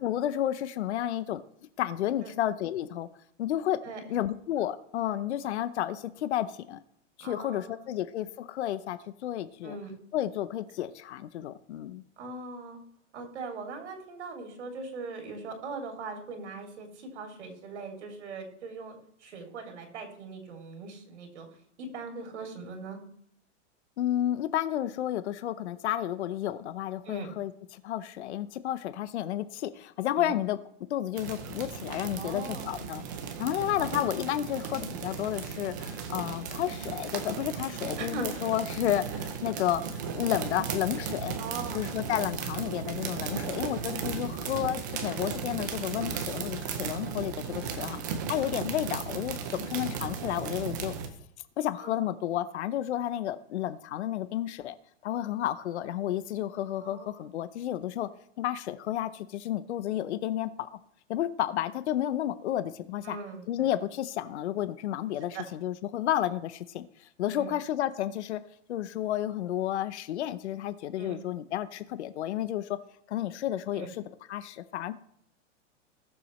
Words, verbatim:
读的时候是什么样一种感觉，你吃到嘴里头，你就会对。忍不住，嗯，你就想要找一些替代品去或者说哦。自己可以复刻一下，去做一句嗯。做一做可以解馋这种，嗯。哦，哦，对，我刚刚听到你说就是有时候饿的话就会拿一些气泡水之类，就是就用水或者来代替那种零食那种，一般会喝什么呢？嗯，一般就是说有的时候可能家里如果是有的话，就会嗯。喝一些气泡水，因为气泡水它是有那个气，好像会让嗯。你的肚子就是说鼓起来，让你觉得是饱哦。的。然后另外的话，我一般就是喝的比较多的是，呃，开水，就是不是开水，就是说是那个冷的冷水，就哦。是说在冷藏里边的那种冷水。因为我觉得就是说喝美国这边的这个温水或者是水龙头里的这个水哈，它有点味道，我就总是能尝出来，我觉得我就不想喝那么多，反正就是说它那个冷藏的那个冰水，它会很好喝，然后我一次就喝喝喝喝很多。其实有的时候你把水喝下去，其实你肚子有一点点饱，也不是饱吧，它就没有那么饿的情况下，其实嗯。你也不去想了，如果你去忙别的事情，是的。就是说会忘了这个事情。有的时候快嗯。睡觉前，其实就是说有很多实验，其实他觉得就是嗯。说你不要吃特别多，因为就是说可能你睡的时候也嗯。睡得不踏实，反而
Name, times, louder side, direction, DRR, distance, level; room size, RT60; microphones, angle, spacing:
voice 1, 0.0-1.4 1.8-3.1 3.4-3.8 4.1-6.8 7.2-9.8 10.1-12.0 24.0-30.6 30.9-33.0 33.4-39.8 40.1-41.4 41.7-48.0 48.3-50.9 51.6-54.8 55.0-58.1 58.4-60.7 61.1-63.2 63.5-68.4 68.7-72.8 73.1-74.0 74.3-74.9, left 12 dB, 65° left, 13 dB, 0.7 m, -31 dB
voice 2, 7.2-8.0 9.6-9.9 12.2-12.8 13.1-21.5 21.8-23.0 27.0-27.3 30.2-30.3 32.1-32.8 33.7-33.9 38.0-38.5 41.4-42.0 43.3-43.5 43.8-44.0 51.8-52.1 56.8-57.3 63.0-63.7 65.3-65.4 67.3-67.5 71.0-71.2 73.7-73.9, right 4 dB, 65° right, 2 dB, 3.0 m, -41 dB
sound 1, 31.2-51.1, right 6 dB, 15° right, 0.5 m, -36 dB
20.0 x 7.1 x 3.1 m, 0.72 s
supercardioid pair, 175°, 37 cm